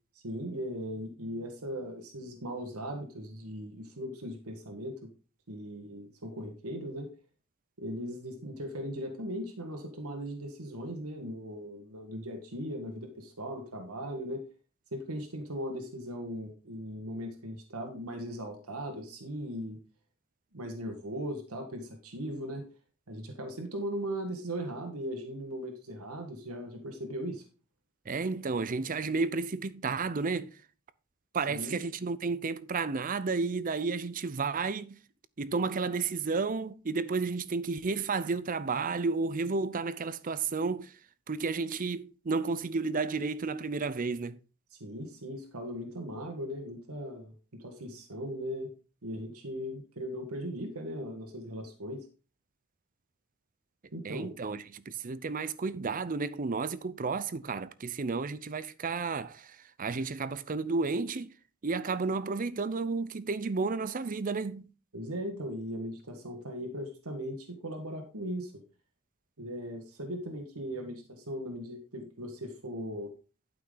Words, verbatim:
Sim, e, e essa, esses maus hábitos de, de fluxo de pensamento que são corriqueiros, né? Eles interferem diretamente na nossa tomada de decisões, né? No, na- no dia a dia, na vida pessoal, no trabalho, né? Sempre que a gente tem que tomar uma decisão em momentos que a gente está mais exaltado, assim, mais nervoso, tal, pensativo, né? A gente acaba sempre tomando uma decisão errada e agindo em momentos errados. Já, já percebeu isso? É, então, a gente age meio precipitado, né? Parece que a Sim, gente não tem tempo para nada e daí a gente vai e toma aquela decisão e depois a gente tem que refazer o trabalho ou revoltar naquela situação porque a gente não conseguiu lidar direito na primeira vez, né? sim, sim, isso causa muita mágoa, né? Muita, muita aflição, né? E a gente, querendo ou não, prejudica, né? As nossas relações. É, Então, então, a gente precisa ter mais cuidado, né, com nós e com o próximo, cara, porque senão a gente vai ficar, a gente acaba ficando doente e acaba não aproveitando o que tem de bom na nossa vida, né? pois é, então, e a meditação está aí para justamente colaborar com isso. É, você sabia também que a meditação, na medida que você for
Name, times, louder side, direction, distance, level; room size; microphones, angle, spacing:
voice 1, 0.2-5.0 5.5-7.1 7.8-14.4 14.9-19.8 20.5-22.7 23.1-27.4 31.5-31.8 44.7-48.7 49.0-52.1 53.9-54.3 64.9-68.6 69.4-73.1, equal, 85° right, 1.7 m, -38 dB
voice 2, 28.1-30.6 31.3-35.0 35.4-41.0 41.3-44.4 54.0-61.3 61.6-64.6, right 4 dB, 40° right, 0.6 m, -32 dB
11.5 x 6.0 x 3.9 m
head